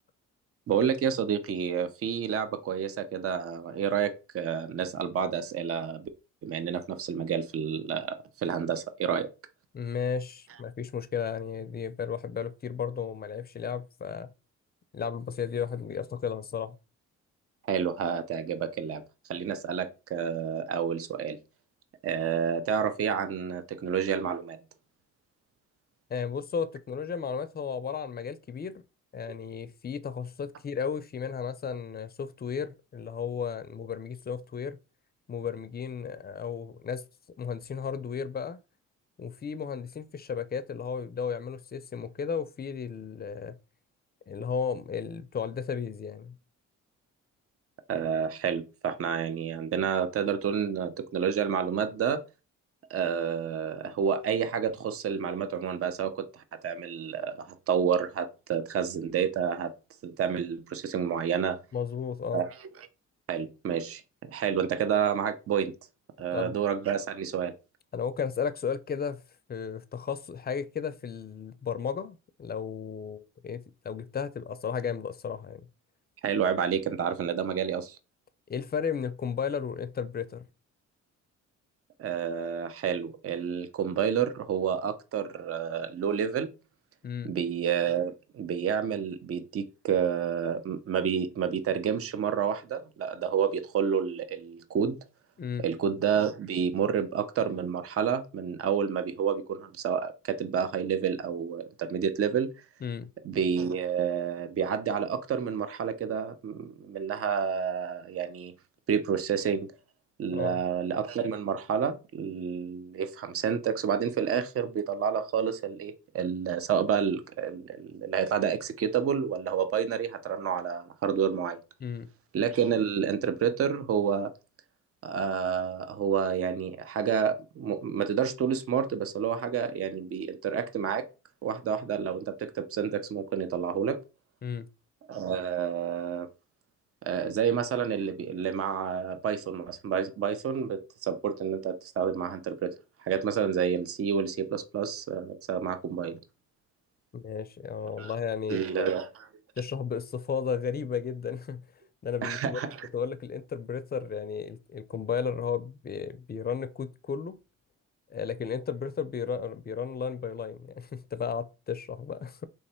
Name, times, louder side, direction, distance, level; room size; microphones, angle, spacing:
voice 1, 0.7-6.1 6.4-9.3 17.6-19.0 19.3-21.4 22.0-24.6 29.3-29.4 47.9-52.2 52.9-56.3 56.6-59.7 60.0-61.6 62.3-62.5 63.3-65.7 66.2-67.5 76.2-78.0 82.0-86.5 87.2-95.0 95.6-102.5 103.2-108.5 108.9-109.7 110.2-121.6 122.3-124.3 125.0-131.1 131.4-134.0 135.1-136.3 137.0-142.7 143.0-146.2 148.0-148.1 148.5-149.1 152.2-152.9, right 7 dB, 50° right, 0.7 m, -29 dB
voice 2, 9.7-14.3 14.9-16.8 26.1-28.8 29.1-34.8 35.3-37.0 37.4-38.6 39.2-43.6 44.3-46.4 61.7-62.4 66.3-66.5 67.9-69.2 69.5-75.7 78.5-80.5 87.0-87.3 95.4-95.7 102.8-103.1 110.3-110.6 121.8-122.1 134.4-134.7 147.1-148.9 149.6-151.6 152.0-157.4 158.1-162.5, left 7 dB, 30° left, 0.5 m, -34 dB
3.3 x 3.2 x 4.3 m
cardioid pair, 90°, 30 cm